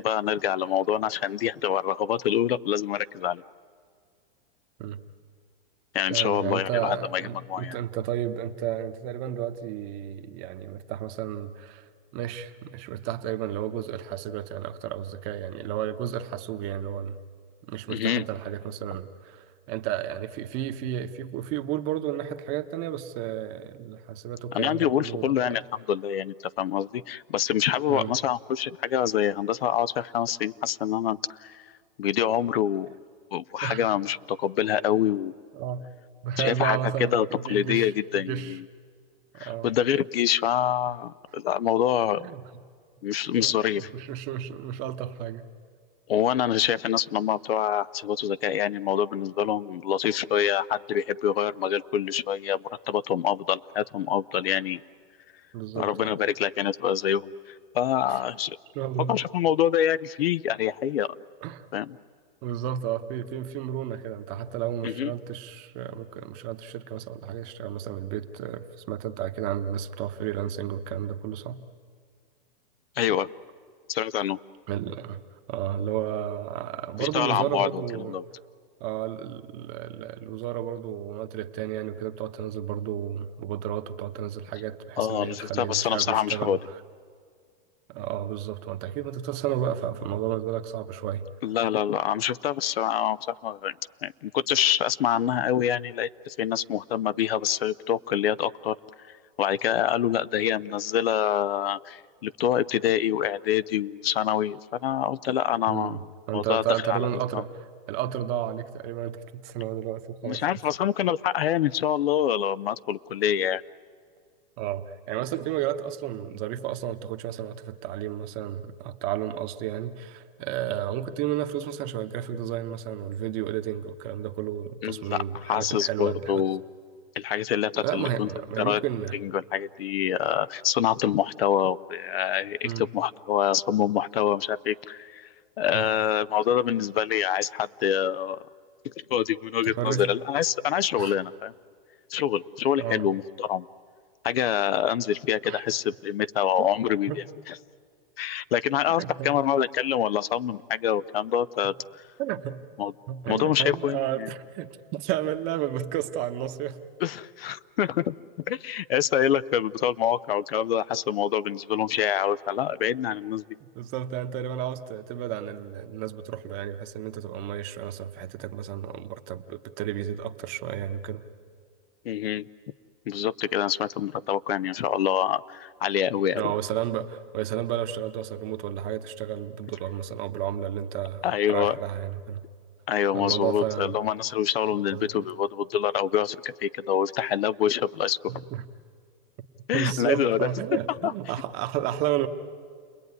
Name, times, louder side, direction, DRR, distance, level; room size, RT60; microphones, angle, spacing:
voice 1, 0.0-3.4 5.9-7.8 17.9-18.2 24.5-25.6 25.9-31.6 32.0-32.9 33.3-35.3 36.4-38.7 39.4-42.3 43.0-43.9 46.1-54.8 55.8-58.6 59.1-61.1 61.7-62.0 64.8-65.1 73.0-73.3 73.9-74.4 77.0-78.2 85.0-86.6 91.4-93.7 94.0-98.8 99.4-106.0 106.3-106.6 106.9-107.1 107.3-107.4 110.2-113.6 124.8-126.6 127.2-128.3 128.6-128.8 129.1-135.3 135.6-138.4 138.8-141.5 142.1-143.7 144.2-147.1 147.5-147.6 148.2-151.7 152.8-152.9 153.3-154.3 157.0-158.2 158.5-163.4 172.0-172.5 173.1-176.5 181.2-181.8 182.9-188.2 189.7-190.5 191.0-191.1, left 10 dB, 80° left, 18 dB, 0.7 m, -26 dB
voice 2, 6.1-11.8 12.1-17.2 17.7-25.6 27.9-28.2 33.6-33.8 35.5-35.9 36.2-38.5 39.3-39.7 42.2-42.4 43.4-45.5 55.5-56.1 58.1-58.2 58.7-59.1 61.4-61.7 62.4-71.6 74.7-75.2 75.5-78.2 78.8-86.6 87.9-91.3 105.7-106.0 106.3-107.5 107.9-110.4 114.6-126.4 127.8-129.1 132.6-132.8 135.7-135.9 139.6-140.0 141.0-141.2 142.8-143.0 145.4-145.6 146.6-146.7 147.1-147.2 149.0-149.3 152.2-152.6 153.1-156.8 163.7-171.2 176.4-182.4 183.1-183.9 184.9-185.3 188.3-188.6 189.7-192.3, right 11 dB, 30° right, 8 dB, 0.9 m, -32 dB
29.5 x 21.0 x 9.6 m, 2.1 s
hypercardioid pair, 155°, 29 cm